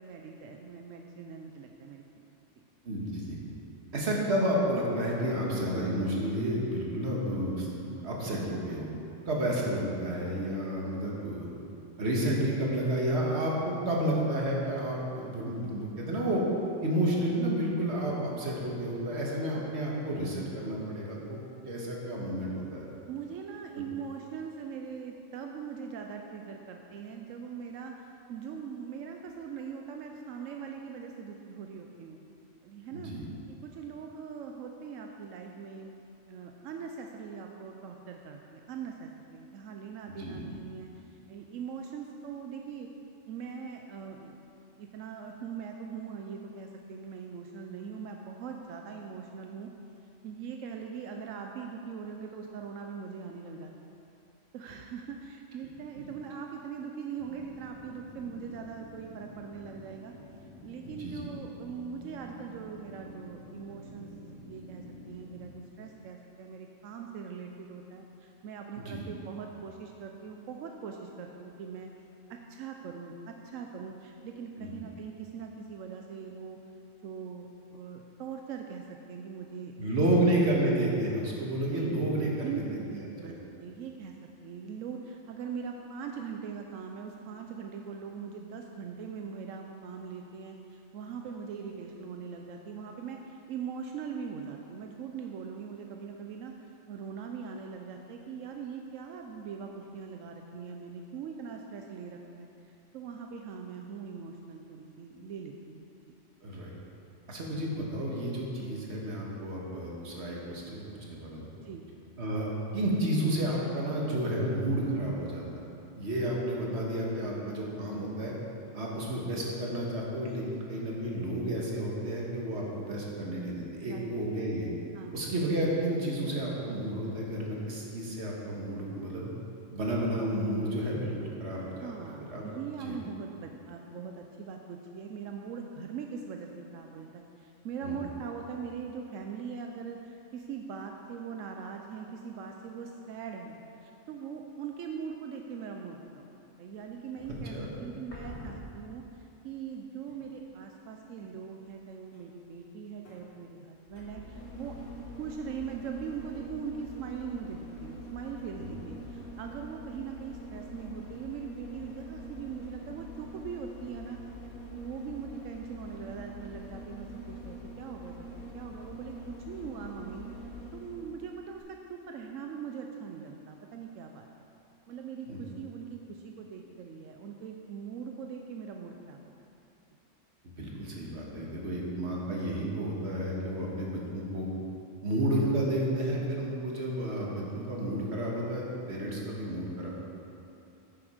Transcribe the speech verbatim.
जी, जी। ऐसा कब आपको लगता है कि आप ज़्यादा इमोशनली बिल्कुल ना ब अपसेट हो गए हो? कब ऐसा लगता है या मतलब रिसेंटली कब लगा या आपको कब लगता है कि आप जो वो कहते हैं ना वो इमोशनली ना बिल्कुल आप अपसेट हो गए हो, तो ऐसे में अपने आप को रीसेट करना पड़ेगा, तो कैसा क्या मोमेंट होता है? मुझे ना जी। इमोशंस मेरे तब मुझे ज़्यादा ट्रिगर करते हैं जब मेरा जो मेरा कसूर नहीं होता, मैं सामने वाले की वजह से दुखी हो रही होती हूँ। है ना? जी। कि कुछ लोग होते हैं आपकी लाइफ में अ, अननेसेसरीली आपको टॉर्चर करते हैं, अननेसेसरीली जहाँ लेना-देना जी। नहीं है। इ इमोशंस तो देखिए मैं अ, इतना हूँ मैं तो हूँ ये तो कह सकते हैं कि मैं इमोशनल नहीं हूँ, मैं बहुत ज़्यादा इमोशनल हूँ। ये कह लीजिए अगर आप भी दुखी हो रहे होगे तो उसका रोना भी मुझे आने लग जाता है। तो जितना इतना आप इतने दुखी नहीं होंगे जितना आपके दुःख से मुझे ज़्यादा कोई फ़र्क पड़ने लग जाएगा। लेकिन जी, जो जी। अ, मुझे आजकल जो मेरा जो इमोशंस ये कह सकते हैं, मेरा जो स्ट्रेस कह सकते हैं, मेरे काम से रिलेटेड होता है। मैं अपनी तरफ जी। से बहुत कोशिश करती हूँ, बहुत कोशिश करती हूँ कि मैं अच्छा करूँ, अच्छा करूँ। लेकिन कहीं न कहीं किसी न किसी वजह से वो जो अ, टॉर्चर कह सकते हैं कि मुझे लोग नहीं करने देते हैं, उसको बोलोगे लोग नहीं करने देते हैं। अच्छा। हुँ, ये कह सकते हैं लोग अगर मेरा पाँच घंटे का काम है, उस पाँच घंटे को लोग मुझे दस घंटे में मेरा काम लेते हैं, वहाँ पे मुझे इरिटेशन होने लग जाती है, वहाँ पे मैं इमोशनल भी हो जाती हूँ, मैं झूठ नहीं बोलूँगी, मुझे कभी न कभी ना रोना भी आने लग जाता है कि यार ये क्या बेवकूफ़ियाँ लगा रखी हैं मैंने, क्यों इतना स्ट्रेस ले रखा है? तो वहाँ पे हाँ, मैं हूँ इमोशनल थोड़ी-सी, ले लेती हूँ। जी। राइट। अच्छा मुझे बताओ ये जो चीज़ है मैं आपको अब दूसरा एक क्वेश्चन पूछने वाला हूँ। जी। अ, किन चीज़ों से आपका ना जो है मूड ख़राब हो जाता है? ये आपने बता दिया कि आपका जो काम होता है, आप उसमें बेस्ट करना चाहते हो लेकिन कहीं न कहीं लोग ऐसे होते हैं कि वो आपको बेस्ट करने नहीं देते। एक राइट। तो हो गया ये। हाँ। उसके बगैर किन चीज़ों से आपका मूड होता है? घर में किस चीज़ से आपका मूड मतलब बना-बनाया मूड जो है बिल्कुल ख़राब हो जाता है? हाँ, फिर आप ये जी। आपने बहुत बच अ, बहुत अच्छी बात पूछी है। मेरा मूड घर में किस वज़ह से ख़राब होता है? मेरा हुँ, मूड हुँ। ख़राब होता है मेरी जो फ़ैमिली है अगर किसी बात से वो नाराज़ हैं, किसी बात से वो सैड हैं, तो वो उनके मूड को देख के मेरा मूड ख़राब हो जाता है। यानी कि मैं ये कह अच्छा। सकती हूँ कि मैं चाहती हूँ कि जो मेरे आस-पास के लोग हैं, चाहे वो मेरी बेटी है, चाहे वो मेरे हस्बैंड हैं, वो खुश रहें। मैं जब भी उनको देखूँ उनकी स्माइलिंग मुझे दिखे, स्माइल फ़ेस दिखे। अगर वो कहीं न कहीं स्ट्रेस में होती है, मेरी बेटी ज़रा-सी भी मुझे लगता है वो चुप भी होती है ना, वो भी मुझे टेंशन होने लगा लग जाती है, मुझसे पूछती रहती है, "क्या हो गया बेटा? क्या हो गया?" वो बोले, "कुछ नहीं हुआ मम्मी।" तो मुझे मतलब उसका चुप रहना भी मुझे अच्छा नहीं लगता, पता नहीं क्या बात है। मतलब मेरी हुँ, खुशी हुँ। उनकी खुशी को देख कर ही है, उनके मूड को देख के मेरा मूड खराब हो जाता है। बिल्कुल सही बात है। देखो एक माँ का यही तो होता है कि वो अपने बच्चों को मूड उनका देखते हैं, फिर उनको जब अ, बच्चों का मूड ख़राब होता है तो पेरेंट्स का भी मूड ख़राब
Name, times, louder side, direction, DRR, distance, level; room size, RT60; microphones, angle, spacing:
voice 1, 0.0-2.2 23.1-32.2 32.6-33.1 33.6-35.9 36.3-42.9 43.3-44.3 44.8-49.7 50.2-53.9 54.5-60.1 60.6-64.1 64.4-71.9 72.3-76.6 77.0-78.8 79.1-80.2 82.4-82.6 82.9-84.1 84.4-96.5 96.9-105.9 111.6-111.8 123.8-124.1 124.9-125.1 131.6-146.2 146.6-154.8 155.2-164.2 164.7-170.3 170.7-174.3 174.9-179.2, right 6 dB, 90° right, 2 dB, 1.0 m, -41 dB
voice 2, 2.8-3.4 3.9-8.8 9.2-11.5 12.0-16.4 16.8-21.4 21.6-22.9 23.7-23.8 32.9-33.2 40.1-40.4 60.8-61.3 68.8-69.0 74.6-74.7 79.8-82.6 83.2-83.3 106.4-106.7 107.3-110.8 111.1-111.5 112.2-115.4 116.0-118.3 118.7-124.7 125.1-129.3 129.7-131.9 132.3-132.4 132.8-133.0 137.8-137.9 147.5-147.7 158.6-158.7 175.3-175.4 180.4-184.5 185.0-189.9, right 1 dB, 60° right, -3 dB, 1.7 m, -31 dB
sound 1, 57.2-65.5, equal, 35° right, 2.4 m, -49 dB
sound 2, 146.7-149.2 149.6-149.7 150.1-150.6 151.2-151.9 152.1-156.0 156.3-156.9, left 1 dB, 50° left, 1.9 m, -50 dB
sound 3, 153.9-171.2 171.6-171.7, equal, 80° left, 1.5 m, -44 dB
9.5 x 7.2 x 5.0 m, 2.7 s
omnidirectional pair, 1.3 m